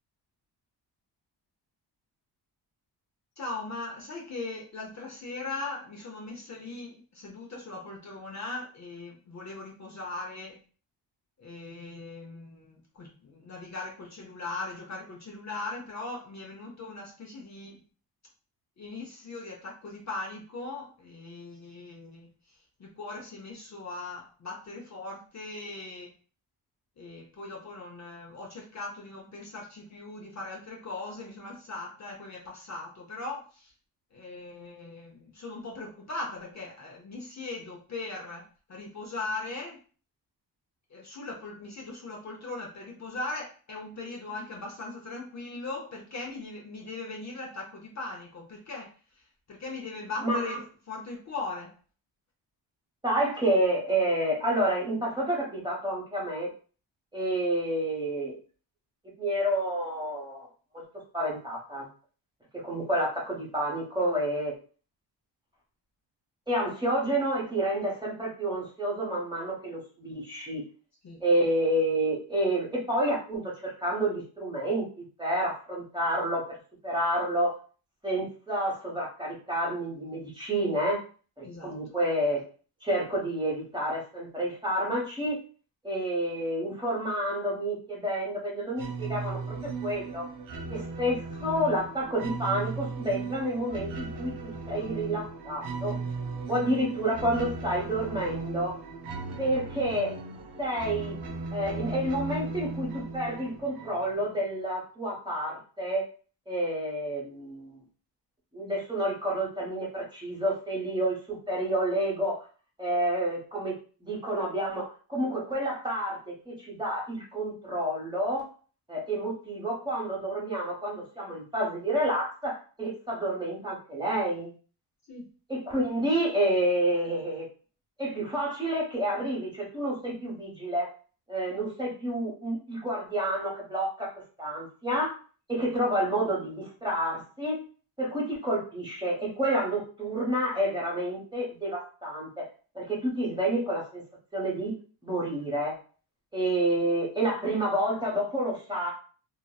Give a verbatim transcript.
Ciao, ma sai che l'altra sera mi sono messa lì seduta sulla poltrona e volevo riposare, ehm, col- navigare col cellulare, giocare col cellulare, però mi è venuto una specie di inizio di attacco di panico e il cuore si è messo a battere forte e poi dopo non, ho cercato di non pensarci più, di fare altre cose, mi sono alzata e poi mi è passato, però eh, sono un po' preoccupata perché eh, mi siedo per riposare, eh, sulla pol- mi siedo sulla poltrona per riposare, è un periodo anche abbastanza tranquillo perché mi deve, mi deve venire l'attacco di panico, perché? Perché mi deve Ma battere forte il cuore. sai che eh, allora in passato è capitato anche a me e, e mi ero molto spaventata perché comunque l'attacco di panico è, è ansiogeno e ti rende sempre più ansioso man mano che lo subisci. Sì. E, e- e poi appunto cercando gli strumenti per affrontarlo, per superarlo senza sovraccaricarmi di medicine, perché Esatto. comunque cerco di evitare sempre i farmaci e informandomi, chiedendo, vedendo, mi spiegavano proprio quello, che spesso l'attacco di panico subentra nei momenti in cui tu sei rilassato o addirittura quando stai dormendo, perché sei, eh, è il momento in cui tu perdi il controllo della tua parte. ehm, Adesso non ricordo il termine preciso, se l'io, il superio, l'ego, eh, come dicono abbiamo, comunque quella parte che ci dà il controllo eh, emotivo quando dormiamo, quando siamo in fase di relax e si addormenta anche lei. Sì. E quindi eh, è più facile che arrivi, cioè tu non sei più vigile, eh, non sei più un- il guardiano che blocca quest'ansia e che trova il modo di distrarsi, per cui ti colpisce e quella notturna è veramente devastante perché tu ti svegli con la sensazione di morire e, e la prima volta dopo lo sai,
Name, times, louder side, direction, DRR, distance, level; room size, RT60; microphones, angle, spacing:
voice 1, 3.4-10.6 11.4-17.8 18.8-22.3 22.8-26.1 27.0-33.7 34.1-39.8 40.9-48.9 49.5-51.7 71.0-71.2 81.4-82.0 125.1-125.3, left 3 dB, 40° left, -1 dB, 0.7 m, -39 dB
voice 2, 53.0-56.5 57.1-58.4 59.2-60.5 60.7-60.8 61.1-61.9 62.5-64.5 66.5-70.6 71.2-76.6 76.8-77.5 78.0-81.0 81.4-82.4 82.8-85.4 85.8-89.6 89.8-90.3 90.7-96.0 96.5-98.8 99.4-100.1 100.6-101.2 101.5-106.1 106.5-107.8 108.5-112.4 112.8-118.5 118.9-124.5 125.5-127.5 128.0-130.9 131.3-134.1 134.4-135.1 135.5-137.6 138.0-142.4 142.7-144.0 144.3-144.7 145.0-145.8 146.3-148.9, right 1 dB, 10° right, -4 dB, 1.0 m, -29 dB
sound 1, 88.8-104.3, right 3 dB, 65° right, 0.7 m, -37 dB
2.9 x 2.7 x 2.2 m, 0.38 s
cardioid pair, 120°, 44 cm